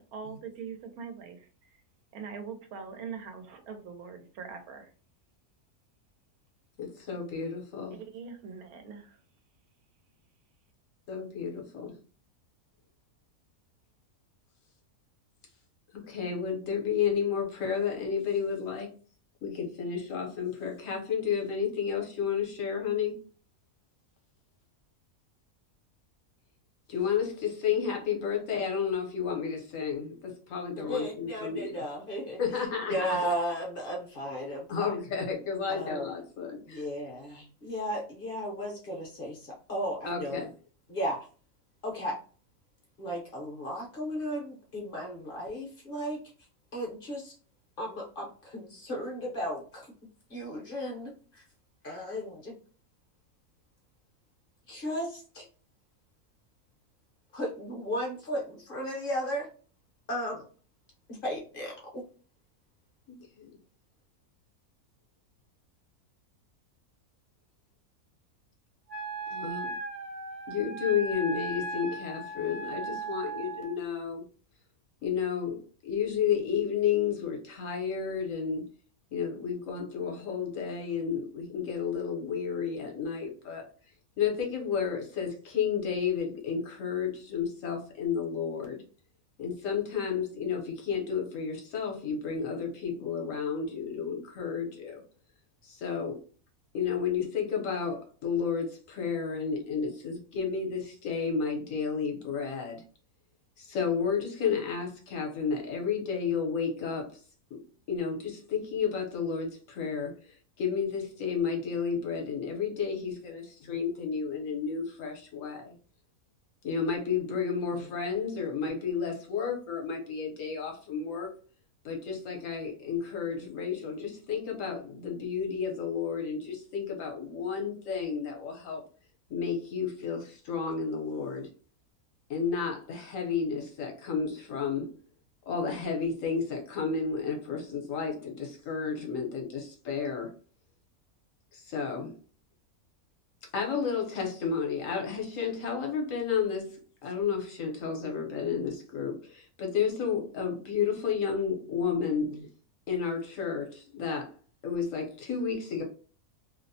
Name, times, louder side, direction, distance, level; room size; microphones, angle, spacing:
voice 1, 0.0-1.8 2.1-4.9 8.1-9.2, right 6 dB, 85° right, 1.1 m, -42 dB
voice 2, 6.8-8.0 11.1-11.9 15.9-18.9 19.4-23.1 26.9-31.8 32.4-33.2 34.7-36.9 40.0-40.5 63.1-63.5 69.3-69.7 70.5-74.2 75.0-78.6 79.1-83.7 84.2-88.8 89.4-95.0 95.6-96.2 96.7-102.8 103.6-107.1 107.5-107.6 107.9-110.1 110.6-115.7 116.6-121.3 121.8-128.8 129.3-131.5 132.3-134.9 135.5-140.3 141.5-142.1 143.5-152.5 152.9-154.3 154.6-155.8, left 6 dB, 65° left, 1.0 m, -32 dB
voice 3, 30.8-32.4 32.8-35.0 35.7-36.1 36.7-40.4 40.9-41.2 41.8-42.2 43.0-46.2 46.7-47.3 47.8-49.9 50.3-51.4 51.8-52.5 54.7-55.4 57.3-59.5 60.1-60.4 61.1-62.0, equal, 45° left, 0.8 m, -35 dB
Wind instrument woodwind instrument, 68.9-73.8, right 2 dB, 40° right, 0.5 m, -37 dB
2.7 x 2.0 x 2.6 m
omnidirectional pair, 1.5 m